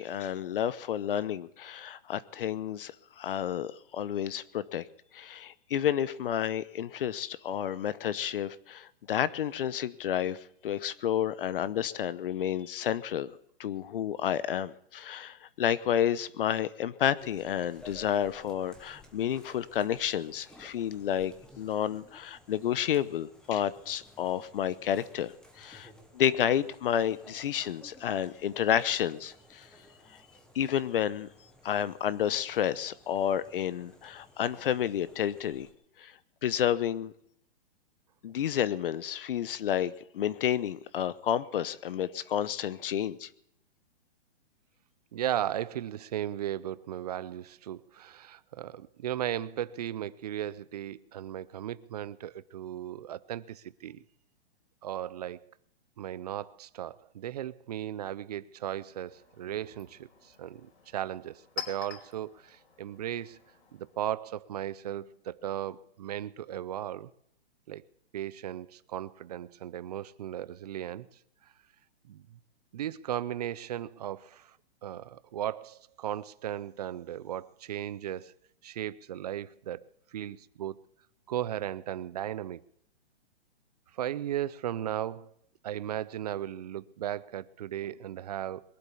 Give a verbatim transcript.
and love for learning are things I'll always protect. Even if my interest or method shift, that intrinsic drive to explore and understand remains central to who I am. Likewise, my empathy and desire for meaningful connections feel like non negotiable parts of my character. They guide my decisions and interactions even when I am under stress or in unfamiliar territory. Preserving these elements feels like maintaining a compass amidst constant change. Yeah, I feel the same way about my values too. Uh, you know, my empathy, my curiosity, and my commitment to authenticity are like my North Star. They help me navigate choices, relationships, and challenges, but I also embrace the parts of myself that are meant to evolve, like patience, confidence, and emotional resilience. This combination of uh, what's constant and uh, what changes shapes a life that feels both coherent and dynamic. Five years from now, I imagine I will look back at today and have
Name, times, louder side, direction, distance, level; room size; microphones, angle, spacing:
voice 1, 0.0-4.9 5.1-29.7 30.5-31.3 31.6-35.7 36.0-36.1 36.4-37.1 38.2-43.3, left 10 dB, 55° left, 0.9 m, -30 dB
sound 1, 17.2-35.7, left 1 dB, ahead, 1.0 m, -56 dB
voice 2, 45.1-54.0 54.8-55.5 56.0-63.4 63.7-67.1 67.7-67.8 68.1-71.1 72.0-72.4 72.7-74.6 74.8-78.3 78.6-80.8 81.3-82.6 83.9-85.3 85.6-88.6, right 11 dB, 40° right, 0.5 m, -36 dB
Chink clink, 58.6-64.2, left 9 dB, 80° left, 4.9 m, -47 dB
22.5 x 8.2 x 7.1 m
hypercardioid pair, 160°, 33 cm